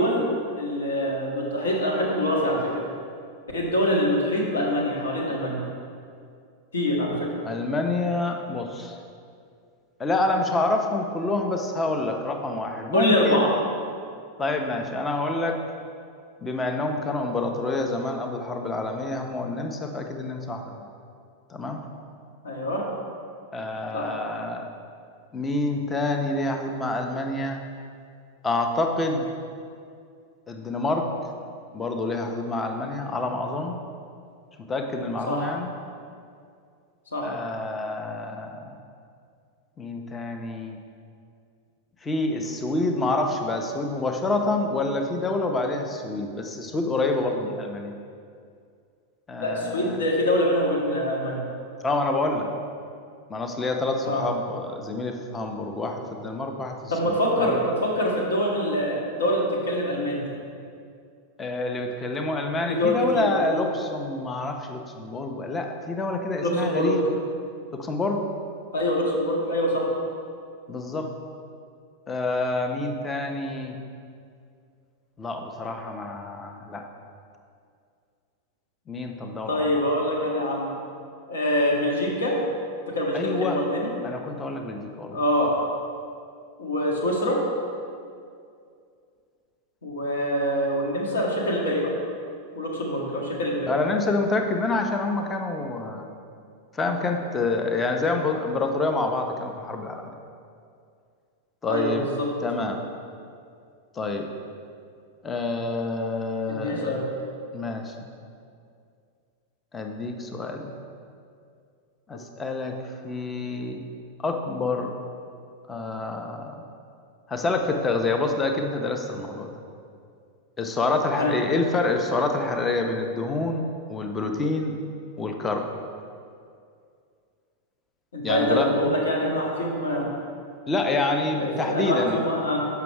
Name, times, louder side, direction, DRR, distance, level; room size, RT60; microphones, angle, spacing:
voice 1, 0.0-2.9 3.5-5.6 6.7-7.4 12.9-13.5 22.4-22.8 23.9-24.1 35.3-35.4 37.1-37.3 49.4-51.4 54.0-54.3 56.9-60.3 62.7-63.4 66.4-66.9 68.7-69.9 79.5-80.8 81.3-82.4 82.9-83.9 85.1-85.6 86.6-87.4 89.8-91.9 92.5-93.7 101.7-102.3 106.4-107.0 121.2-121.3 128.1-130.1 131.4-132.6, equal, 70° left, -2 dB, 1.2 m, -25 dB
voice 2, 7.4-9.0 10.0-13.5 14.4-15.6 16.4-20.8 21.5-21.8 23.5-24.7 25.3-27.6 28.4-29.3 30.5-31.1 31.7-33.8 34.7-35.7 37.2-38.8 39.8-40.8 42.0-47.9 49.3-50.0 51.8-52.5 53.3-56.8 57.0-57.6 61.4-67.1 67.7-68.2 70.7-71.1 72.1-73.8 75.2-76.9 78.9-79.8 83.1-83.6 84.0-85.2 93.7-96.1 96.7-100.1 101.6-102.1 102.4-102.8 103.9-104.3 105.2-107.0 107.5-108.1 109.7-110.7 112.1-112.8 113.0-113.8 114.2-114.9 115.7-116.6 117.3-119.5 120.6-123.6 123.9-124.8 125.2-125.7 128.2-128.7 130.7-132.2, left 2 dB, 15° left, 4 dB, 0.6 m, -27 dB
6.8 x 5.6 x 3.3 m, 2.3 s
figure-of-eight pair, 90°, 0 cm